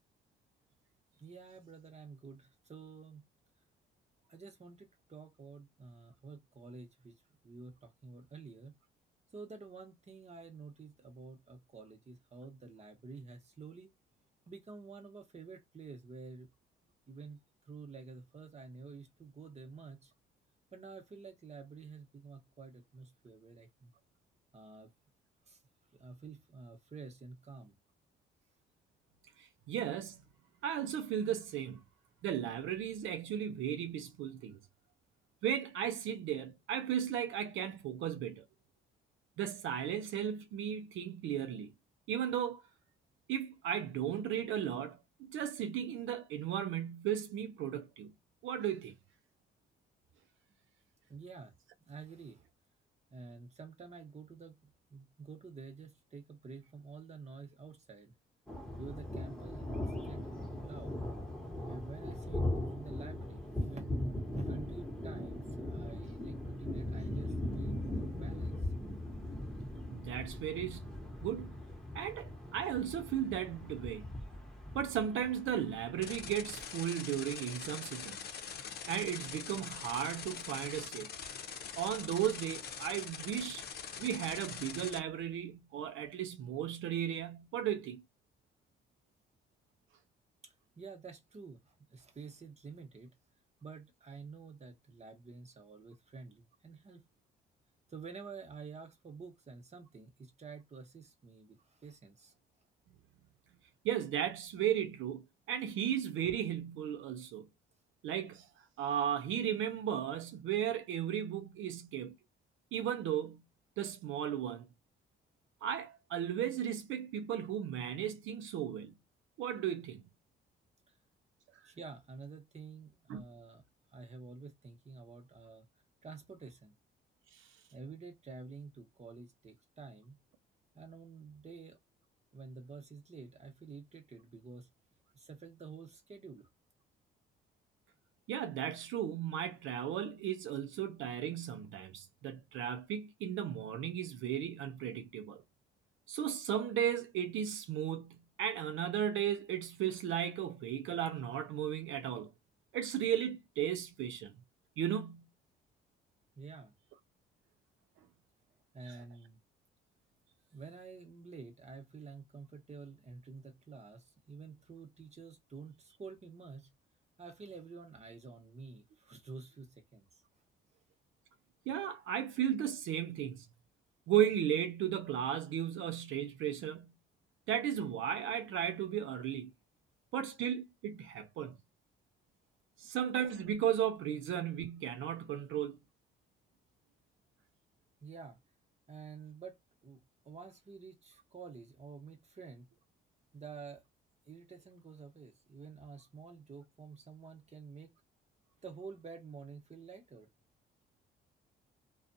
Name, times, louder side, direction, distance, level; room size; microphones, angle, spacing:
voice 1, 1.2-3.3 4.3-7.1 7.4-8.7 9.3-13.9 14.5-16.5 17.1-20.1 20.7-23.9 24.5-24.9 25.5-25.6 25.9-27.7 51.1-51.5 51.9-52.4 53.1-54.6 54.9-58.1 58.7-61.0 61.7-64.0 64.3-68.7 90.4-93.1 93.6-97.0 97.9-102.3 120.9-121.0 121.6-123.6 123.9-125.6 126.0-126.7 127.7-130.2 130.7-131.8 132.3-134.7 135.1-136.5 156.4-156.7 158.7-159.4 160.5-166.7 167.2-170.2 182.8-183.0 188.0-188.4 188.9-192.7 193.3-193.8 194.3-197.9 198.6-200.3, right 4 dB, 35° right, 1.0 m, -50 dB
voice 2, 29.4-30.2 30.6-31.8 32.2-34.6 35.4-38.4 39.4-41.7 42.1-42.6 43.3-48.1 48.4-48.9 69.9-71.6 71.9-74.1 74.7-78.2 78.9-81.1 81.8-83.7 84.0-88.0 103.8-105.2 105.5-107.5 108.0-108.5 108.8-112.1 112.7-113.4 113.8-114.7 115.6-119.0 119.4-120.0 123.1-123.2 127.3-127.6 138.3-145.4 146.1-152.3 152.7-154.3 154.8-155.3 158.9-159.0 171.7-173.5 174.1-176.9 177.5-179.5 180.1-181.6 182.8-185.8, right 10 dB, 80° right, 0.5 m, -35 dB
sound 1, 58.5-76.6, left 1 dB, 5° left, 1.1 m, -39 dB
sound 2, 76.0-85.0, left 7 dB, 55° left, 0.7 m, -44 dB
2.5 x 2.3 x 2.6 m
cardioid pair, 90°, 20 cm